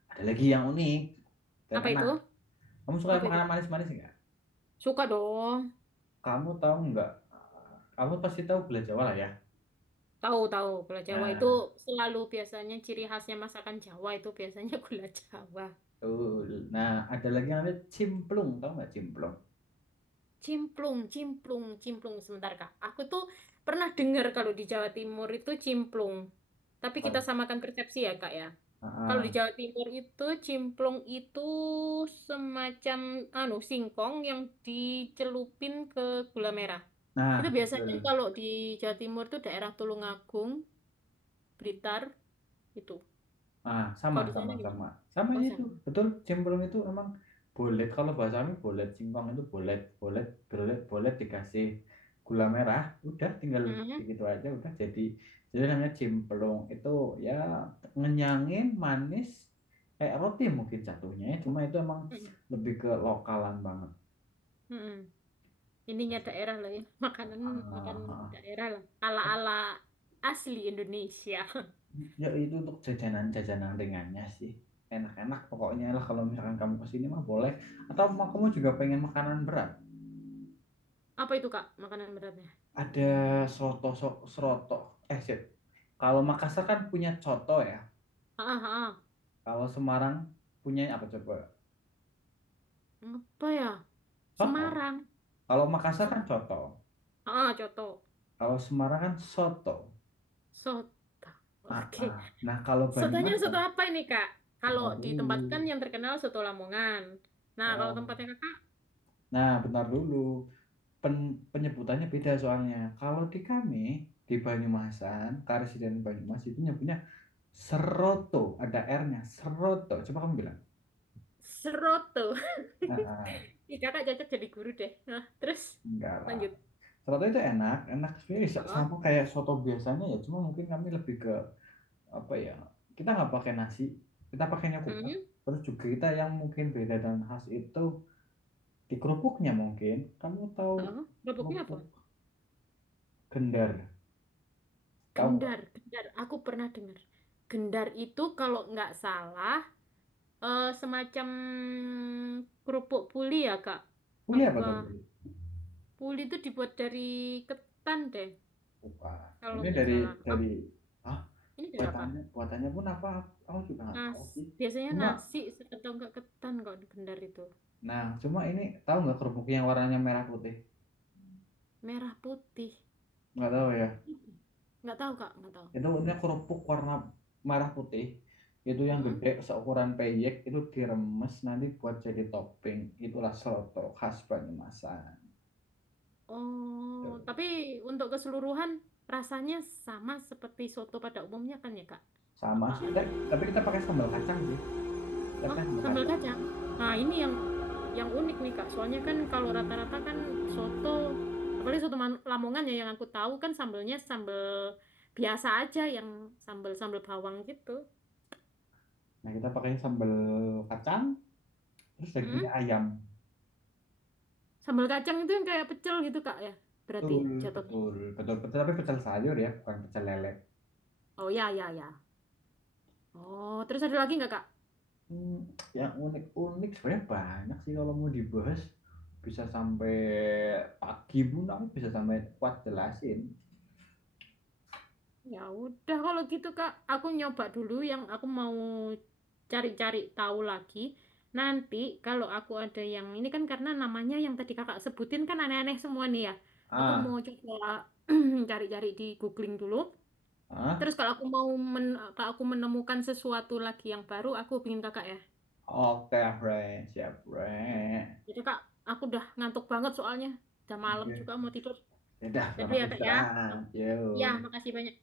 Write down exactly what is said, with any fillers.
Ada lagi yang unik dan Apa enak. itu? Kamu suka Apa itu? makanan manis-manis nggak? Suka dong. Kamu tahu nggak? Kamu pasti tahu gula Jawa lah ya. Tahu tahu gula Jawa itu Nah, selalu biasanya ciri khasnya masakan Jawa itu biasanya gula Jawa. tuh. Nah, ada lagi yang namanya cimplung. Tahu nggak cimplung? Cimplung, cimplung, cimplung. Sebentar Kak. Aku tuh pernah dengar kalau di Jawa Timur itu cimplung. Tapi kita Oh, samakan persepsi ya Kak ya. ah, Kalau di ah. Jawa Timur itu cimplung itu semacam anu singkong yang dicelupin ke gula merah. Itu Nah, biasanya betul. kalau di Jawa Timur tuh daerah Tulungagung, Blitar itu. Ah, sama, Kalau di sama, sana gimana? sama. Sama Oh itu. sama. Betul, cemplung itu emang bolet. Kalau bahasa kami bolet, singkong itu bolet. Bolet, bolet, bolet dikasih gula merah. Udah, tinggal Mm-mm. begitu aja. Udah jadi. Jadi namanya cemplung. Itu ya ngenyangin, manis. Kayak roti mungkin jatuhnya ya. Cuma itu emang Mm-mm. lebih ke lokalan banget. Mm-mm. Ininya daerah lah ya, makanan Ah, makanan ah. daerah lah, ala-ala asli Indonesia. Ya itu untuk jajanan-jajanan ringannya sih. Enak-enak pokoknya lah kalau misalkan kamu kesini mah boleh. Atau mau kamu juga pengen makanan berat? Apa itu Kak, makanan beratnya? Ada soto so, seroto. Eh, shit. Kalau Makassar kan punya coto ya. Ah, ah, ah. Kalau Semarang punya apa coba? Apa ya? Coto. Semarang. Kalau Makassar kan So- coto. Ah, coto. Kalau Semarang kan soto. Soto. Ah, Oke. ah. Nah, kalau Sotonya Banyumas soto kan apa ini Kak? Kalau bentar di tempat dulu. kan yang terkenal soto Lamongan. Nah, kalau Oh. tempatnya Kakak? Nah, bentar dulu. Pen- penyebutannya beda soalnya. Kalau di kami di Banyumasan, Karesiden Banyumas itu nyebutnya seroto, ada R-nya, seroto. Coba kamu bilang. Seroto. Ah, ah. Ih, Kakak cocok jadi guru deh. Nah, terus Enggak lah. lanjut. Soto itu enak, enak sebenarnya sa- sama Ah, kayak soto biasanya ya. Cuma mungkin kami lebih ke apa ya? Kita nggak pakai nasi, kita pakainya kupat. hmm. Terus juga kita yang mungkin beda dan khas itu di kerupuknya mungkin. Kamu tahu Ah, kerupuknya apa? kerupuk gendar? Tahu nggak? Gendar, gendar. Aku pernah dengar. Gendar itu kalau nggak salah eh, semacam kerupuk puli ya, Kak? Puli apa Apa tuh? Puli? puli itu dibuat dari ketan deh, Bukan. kalau Ini nggak dari salah. Ah, dari ah ini dari apa? buatannya buatannya pun apa? Aku juga nggak tahu Nas, sih. biasanya Cuma nasi atau enggak ketan kalau di gendar itu. nah cuma ini tahu nggak kerupuk yang warnanya merah putih? Merah putih. Nggak tahu ya. Nggak tahu, Kak, nggak tahu. Itu ini kerupuk warna merah putih. Itu yang Hmm? gede seukuran peyek itu diremes nanti buat jadi topping. Itulah soto khas Banyumasan. Oh, Tuh. tapi untuk keseluruhan rasanya sama seperti soto pada umumnya kan ya, Kak? Sama Apa sih, ada? ta- tapi kita pakai sambal kacang sih. Kita Oh, pakai sambal sambal kacang. kacang. Nah, ini yang yang unik nih, Kak. Soalnya kan kalau rata-rata kan soto, apalagi soto Man- Lamongan ya yang aku tahu kan sambelnya sambel biasa aja yang sambel-sambel bawang gitu. Nah, kita pakai sambal kacang, terus dagingnya Hmm? ayam. Sambal kacang itu yang kayak pecel gitu, Kak ya. Berarti Betul, jatuhnya. betul, betul, betul. Tapi pecel sayur ya, bukan pecel lele. Oh ya, ya, ya. Oh, terus ada lagi nggak, Kak? Hmm, yang unik-unik sebenarnya banyak sih kalau mau dibahas. Bisa sampai pagi pun aku bisa sampai kuat jelasin. Ya udah kalau gitu Kak, aku nyoba dulu yang aku mau cari-cari tahu lagi. Nanti kalau aku ada yang ini kan karena namanya yang tadi Kakak sebutin kan aneh-aneh semua nih ya. Aku mau Ah, coba cari-cari di googling dulu. ah, Terus kalau aku mau men- kalau aku menemukan sesuatu lagi yang baru, aku hubungin Kakak ya. oke, Bre, siap, Bre. Jadi Kak, aku udah ngantuk banget soalnya. Udah malam Oke, juga mau tidur. ya udah, Jadi selamat ya Kak ya. istirahat. Ya, Yuk. makasih banyak.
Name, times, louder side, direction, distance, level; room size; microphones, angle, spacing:
voice 1, 0.1-1.1 1.7-2.1 2.9-4.1 6.2-9.3 11.1-11.4 16.0-19.4 27.0-27.2 28.8-29.3 37.2-37.5 37.7-38.0 43.6-47.1 47.6-52.0 52.3-53.7 54.0-57.7 58.0-59.3 60.0-62.1 62.5-63.9 67.4-68.3 71.9-74.5 74.9-80.5 82.7-85.4 86.0-87.8 89.5-90.3 90.6-91.4 94.4-94.7 95.5-96.7 98.4-99.9 101.7-103.5 104.8-105.6 107.7-108.1 109.3-110.4 111.0-114.0 114.3-117.2 117.6-120.6 122.9-123.4 125.8-126.4 127.1-131.7 132.1-132.6 133.0-133.9 134.3-135.1 135.5-138.0 138.9-140.9 141.4-141.8 143.3-143.9 145.2-145.5 154.3-155.0 159.0-160.7 161.0-161.2 161.8-164.5 164.9-165.1 167.8-170.6 171.2-171.4 173.3-173.9 175.7-177.1 177.4-178.1 178.7-185.2 187.0-187.3 192.4-194.6 195.4-196.1 196.7-197.0 209.2-211.2 212.0-213.1 217.0-220.3 225.1-225.5 225.7-228.6 229.2-233.3 234.7-234.8 246.7-247.1 250.5-250.8 255.7-258.1 260.9-261.2 262.2-264.4, left 1 dB, 30° left, 2.3 m, -32 dB
voice 2, 1.7-2.2 3.1-3.3 4.8-5.7 10.2-15.7 20.4-26.3 26.8-28.5 29.1-36.8 37.4-40.7 41.6-42.1 42.8-43.0 44.2-44.7 45.3-45.4 53.7-54.0 62.1-62.3 64.7-65.1 65.9-69.8 70.2-71.7 81.2-82.5 88.4-89.0 93.0-93.8 94.4-95.0 97.3-98.0 100.5-100.8 101.3-101.4 101.6-102.3 103.0-104.3 104.6-107.2 107.6-108.6 121.4-125.7 126.3-126.5 128.7-128.9 134.9-135.2 140.8-141.9 145.2-145.6 145.9-147.0 147.5-149.7 150.4-153.8 154.3-154.8 156.0-157.6 157.9-158.3 159.4-160.4 161.6-162.1 163.9-164.3 164.6-166.1 166.4-167.5 171.8-172.8 174.1-174.2 174.8-175.7 179.0-179.2 186.3-188.8 189.1-190.2 190.6-192.0 192.7-192.9 195.5-196.5 196.8-197.5 197.9-201.2 201.6-204.8 205.2-207.9 212.2-212.5 214.6-216.6 216.9-217.5 221.2-222.0 223.1-224.5 235.3-239.0 239.5-241.0 241.3-246.4 246.9-249.9 250.8-255.2 257.7-257.8 258.4-260.4 260.7-261.8 262.7-263.3 264.1-264.9, right 2 dB, 10° right, 0.4 m, -35 dB
sound 1, 192.8-201.8, left 1 dB, 10° left, 1.6 m, -37 dB
10.5 x 4.4 x 6.4 m
head